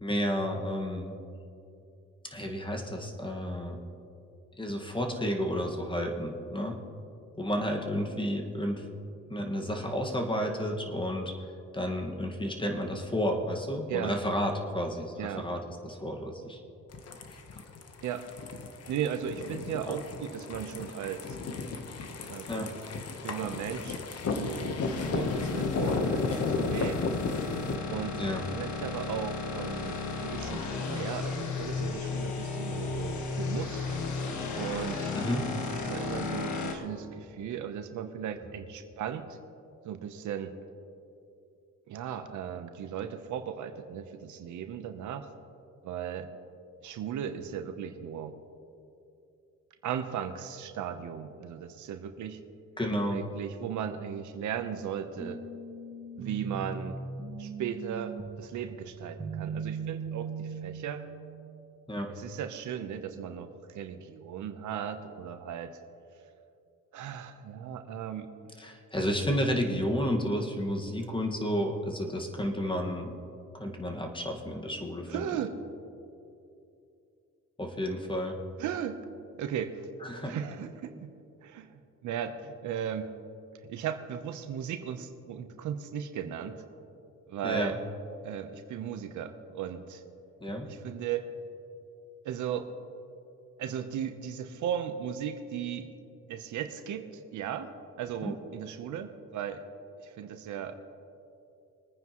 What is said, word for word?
mehr, ähm hey, wie heißt das? Äh, ja, so Vorträge oder so halten, ne? Wo man halt irgendwie irgend 'ne 'ne Sache ausarbeitet und dann irgendwie stellt man das vor, weißt du? So 'n Ja, Referat quasi. So ja. Referat ist das Wort, was ich Ja. Ne, also ich finde ja auch gut, dass man schon als Ja. ähm, junger Mensch diese Geschichte so wählt. Und Ja. ich möchte aber auch, ähm, 'n bisschen mehr also das ist ja schon 'n bisschen bewusst und Mhm. manchmal so 'n schönes Gefühl, aber dass man vielleicht entspannt so 'n bisschen ja, ähm, die Leute vorbereitet, ne, für das Leben danach, weil Schule ist ja wirklich nur Anfangsstadium. Also, das ist ja wirklich Genau. eigentlich, wo man eigentlich lernen sollte, wie man später das Leben gestalten kann. Also, ich finde auch die Fächer Ja. es ist ja schön, ne, dass man noch Religion hat oder halt ja, ähm Also, ich finde Religion und so was wie Musik und so also, das könnte man könnte man abschaffen in der Schule, finde ich. Auf jeden Fall. Okay. Na ja, ähm, ich habe bewusst Musik und s und Kunst nicht genannt, weil, Ja. ähm, ich bin Musiker und Ja. ich finde also also die diese Form Musik, die es jetzt gibt, ja, Mhm. also in der Schule, weil ich finde das ja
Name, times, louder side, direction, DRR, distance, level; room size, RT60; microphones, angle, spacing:
voice 1, 0.0-1.2 2.2-3.8 4.6-6.8 7.4-8.9 9.3-11.5 11.7-16.6 19.9-20.0 22.5-23.0 28.2-28.5 35.1-35.5 52.8-53.2 61.9-62.1 68.6-73.1 73.5-75.3 77.6-78.4 80.0-80.4 87.4-87.8 90.4-90.7 98.2-98.3, equal, 15° left, 2 dB, 1.8 m, -31 dB
sound 1, 16.9-27.8, left 4 dB, 55° left, 1.2 m, -34 dB
voice 2, 18.9-21.4 22.1-22.8 23.2-24.0 24.3-27.2 27.9-28.2 28.5-34.0 34.5-35.1 35.9-39.4 39.8-40.5 41.9-45.3 45.8-46.3 46.8-48.3 49.8-52.4 53.1-55.4 56.2-57.0 57.4-61.0 62.1-65.8 66.9-68.3 75.1-75.6 78.6-79.0 79.4-79.9 80.2-81.1 81.4-83.1 83.7-86.6 87.3-87.8 88.2-90.0 90.6-91.3 92.2-92.7 93.6-95.9 96.3-99.6 100.0-100.8, right 8 dB, 75° right, 8 dB, 1.0 m, -36 dB
sound 2, 24.8-36.7, left 4 dB, 70° left, 1.7 m, -34 dB
sound 3, 55.2-61.1, right 5 dB, ahead, 3.3 m, -39 dB
23.0 x 9.4 x 3.1 m, 2.7 s
cardioid pair, 90°, 30 cm